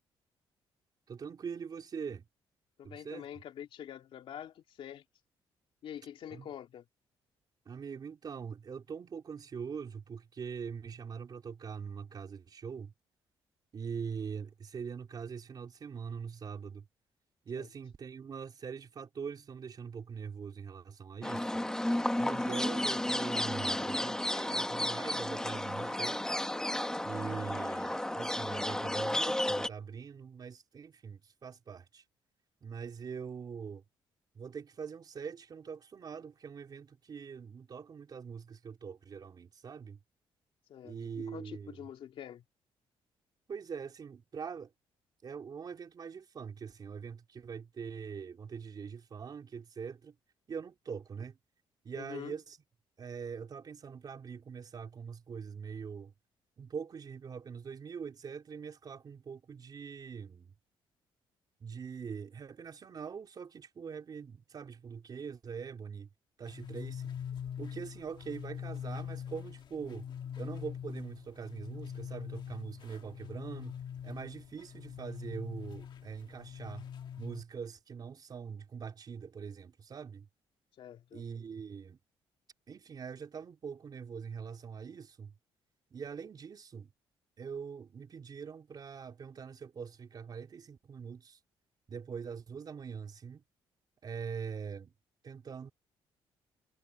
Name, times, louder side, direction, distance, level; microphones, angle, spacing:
voice 1, 1.1-2.3 2.8-3.2 6.3-6.5 7.7-12.9 13.7-16.9 17.5-21.5 22.2-26.2 27.0-32.0 32.6-33.8 34.3-40.0 40.8-41.8 43.5-44.7 45.2-50.2 50.5-51.4 51.8-52.6 53.0-56.1 56.6-60.5 61.6-66.1 66.4-67.1 67.6-70.1 70.4-73.8 74.0-76.8 77.2-80.3 81.1-82.0 82.7-85.3 85.9-86.9 87.4-91.4 91.9-93.4 94.0-94.9 95.2-95.7, right 6 dB, 45° right, 3.5 m, -43 dB
voice 2, 2.8-5.0 5.8-6.8 17.5-17.7 40.7-42.4 52.0-52.3 80.8-81.3, left 10 dB, 70° left, 2.6 m, -46 dB
sound 1, 21.2-29.7, left 1 dB, 5° left, 1.3 m, -33 dB
sound 2, 66.5-77.4, left 8 dB, 50° left, 1.8 m, -43 dB
cardioid pair, 105°, 10 cm